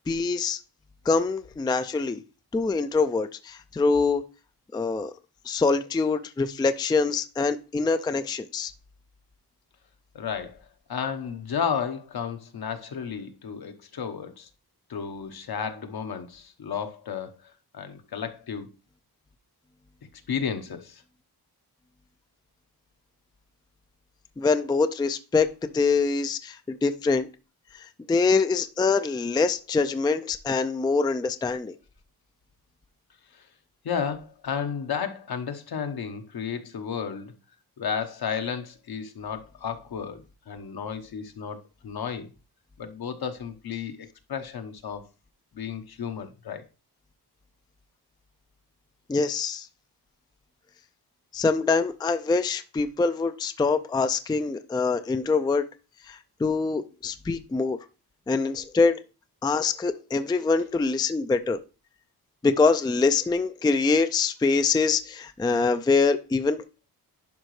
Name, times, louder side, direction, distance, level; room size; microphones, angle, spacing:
voice 1, 0.1-0.6 1.1-2.2 2.5-4.2 4.7-5.1 5.5-8.7 24.4-27.3 27.8-31.7 49.1-49.7 51.3-55.7 56.1-57.8 58.3-59.0 59.4-61.6 62.4-66.6, left 4 dB, 10° left, 0.3 m, -24 dB
voice 2, 10.1-14.5 14.9-17.3 17.7-18.7 20.3-21.0 33.3-33.5 33.8-37.3 37.8-41.6 41.8-42.3 42.8-45.0 45.5-46.6, left 7 dB, 70° left, 1.1 m, -33 dB
11.0 x 5.1 x 3.2 m
wide cardioid pair, 140°, 39 cm